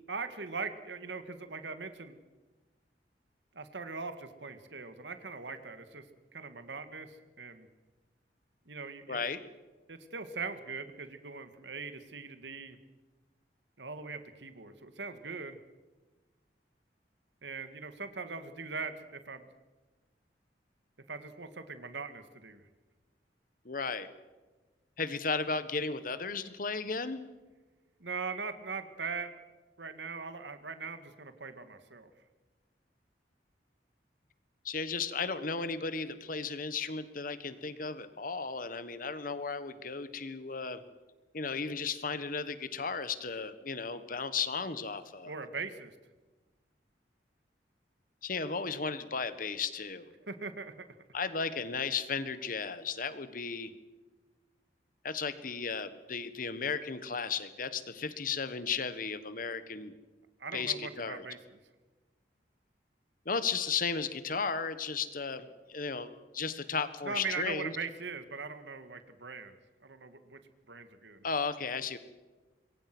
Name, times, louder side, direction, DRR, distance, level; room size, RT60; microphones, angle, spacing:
voice 1, 0.1-2.2 3.5-6.0 6.3-7.7 8.7-9.2 9.9-12.8 13.8-15.6 17.4-19.5 21.1-22.7 28.0-29.4 29.8-32.1 45.2-45.9 50.2-50.7 60.4-61.6 67.0-69.6 69.8-70.4 70.7-71.2, right 4 dB, 85° right, 10 dB, 2.1 m, -41 dB
voice 2, 9.1-9.4 23.6-24.1 25.0-27.2 34.6-40.8 41.3-45.3 48.2-50.1 51.1-53.7 55.0-59.9 60.5-61.2 63.2-67.8 71.2-72.0, left 5 dB, 50° left, 13 dB, 1.5 m, -35 dB
26.0 x 23.0 x 6.2 m, 1.2 s
head